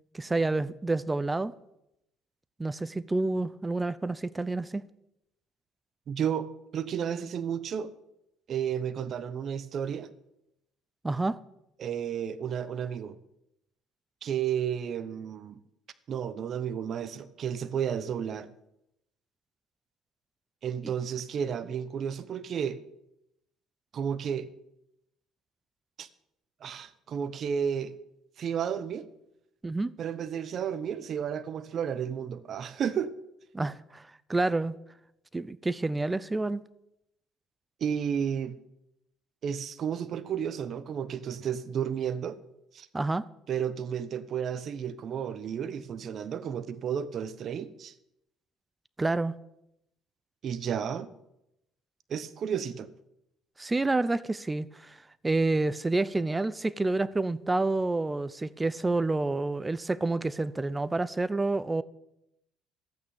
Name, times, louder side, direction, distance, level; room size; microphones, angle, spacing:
voice 1, 0.1-1.5 2.6-4.8 11.0-11.4 20.8-20.9 29.6-29.9 33.5-34.7 35.3-36.6 42.9-43.3 49.0-49.3 53.6-55.0 55.2-61.8, right 2 dB, 20° right, 0.6 m, -28 dB
voice 2, 6.1-6.5 6.7-7.9 8.5-10.1 11.8-13.2 14.2-15.6 16.1-18.5 20.6-22.8 23.9-24.5 26.0-26.1 26.6-27.9 28.4-29.1 30.0-33.1 37.8-38.5 39.4-42.4 42.7-42.9 43.5-47.9 50.4-51.1 52.1-52.9, right 8 dB, 55° right, 1.0 m, -32 dB
12.5 x 8.8 x 7.1 m
supercardioid pair, 70°, 0 cm